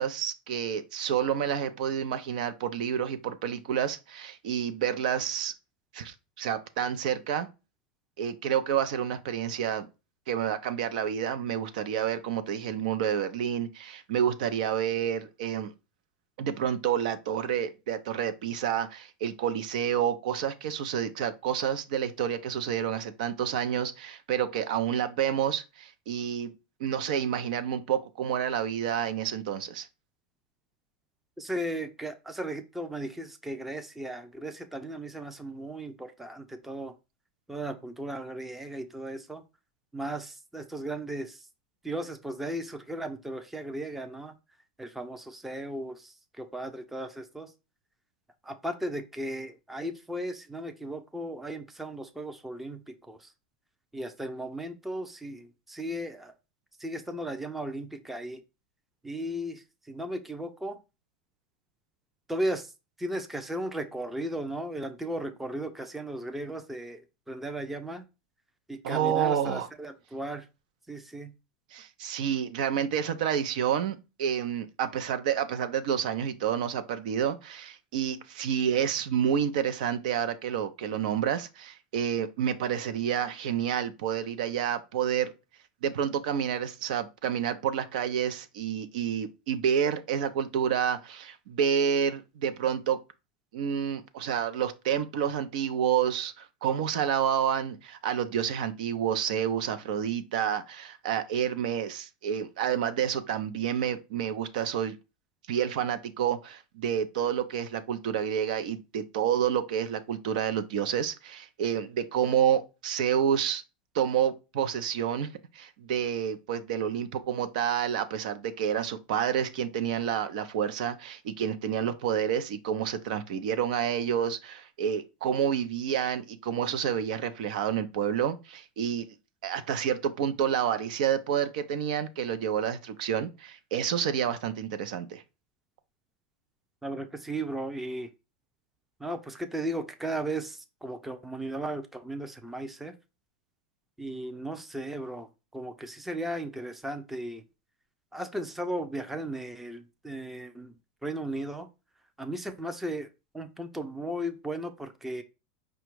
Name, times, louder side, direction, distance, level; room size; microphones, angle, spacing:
voice 1, 0.0-5.5 5.9-7.5 8.2-9.9 10.3-15.7 16.4-26.5 26.8-29.9 68.8-69.7 71.7-85.3 85.8-93.0 93.5-105.0 105.5-113.6 113.9-129.1 129.4-135.2, right 9 dB, 70° right, 0.6 m, -29 dB
voice 2, 31.4-37.0 37.5-39.4 39.9-41.4 41.8-44.3 44.8-47.5 48.4-53.3 53.9-56.3 56.8-58.4 59.0-60.8 62.3-62.7 63.0-68.0 68.7-70.5 70.9-71.3 136.8-138.1 139.0-142.9 144.0-147.4 148.1-150.8 151.0-151.7 152.2-153.1 153.3-155.2, right 1 dB, 5° right, 0.4 m, -36 dB
5.1 x 2.3 x 4.5 m
supercardioid pair, 150°, 5 cm